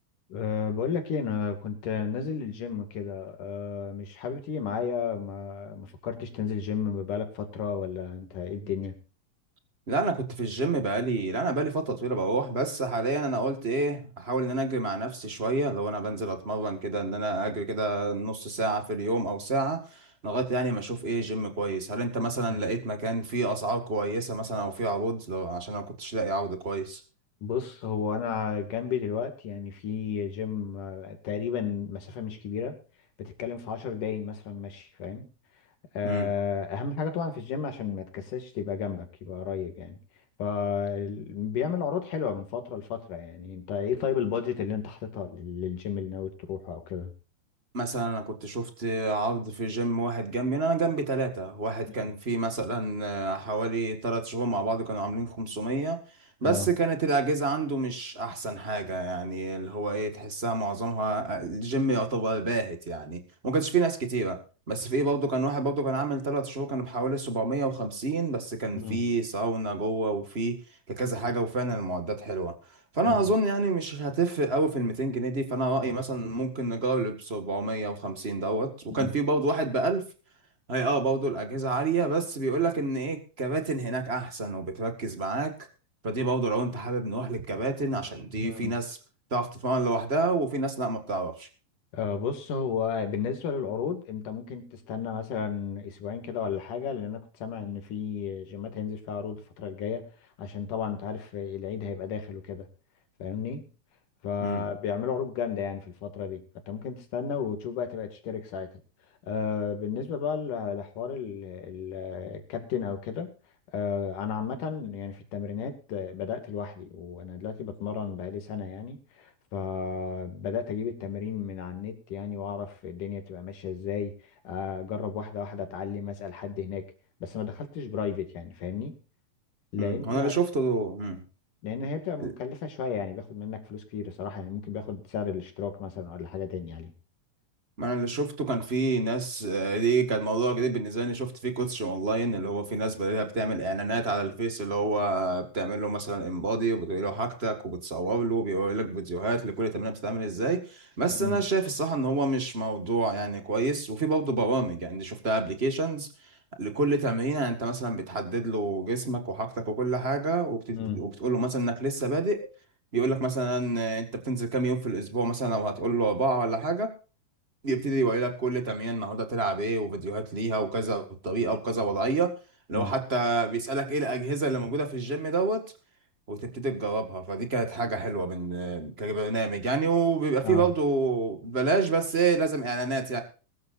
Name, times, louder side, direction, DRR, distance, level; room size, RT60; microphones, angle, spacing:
voice 1, 0.3-9.0 22.5-22.6 27.4-32.8 33.2-35.3 35.9-40.0 40.4-47.1 51.9-52.1 56.4-56.7 68.7-69.0 73.0-73.2 78.9-79.1 88.4-88.7 91.9-100.1 100.4-102.7 103.2-103.7 104.2-108.7 109.2-113.3 113.7-124.1 124.5-126.9 127.2-129.0 129.7-130.4 131.6-136.9 151.2-151.4 160.7-161.0 172.7-172.9 180.4-180.7, left 6 dB, 65° left, 7 dB, 3.7 m, -33 dB
voice 2, 9.9-27.0 36.0-36.3 47.7-56.0 56.4-64.4 64.7-70.5 70.9-72.5 72.9-80.0 80.7-85.5 86.0-89.0 89.3-91.5 104.4-104.6 129.8-131.2 132.2-132.3 137.8-156.1 156.6-162.4 162.9-166.9 167.6-172.3 172.7-175.6 176.3-183.2, right 3 dB, 25° right, 6 dB, 1.3 m, -28 dB
21.5 x 13.5 x 2.6 m, 0.35 s
omnidirectional pair, 4.0 m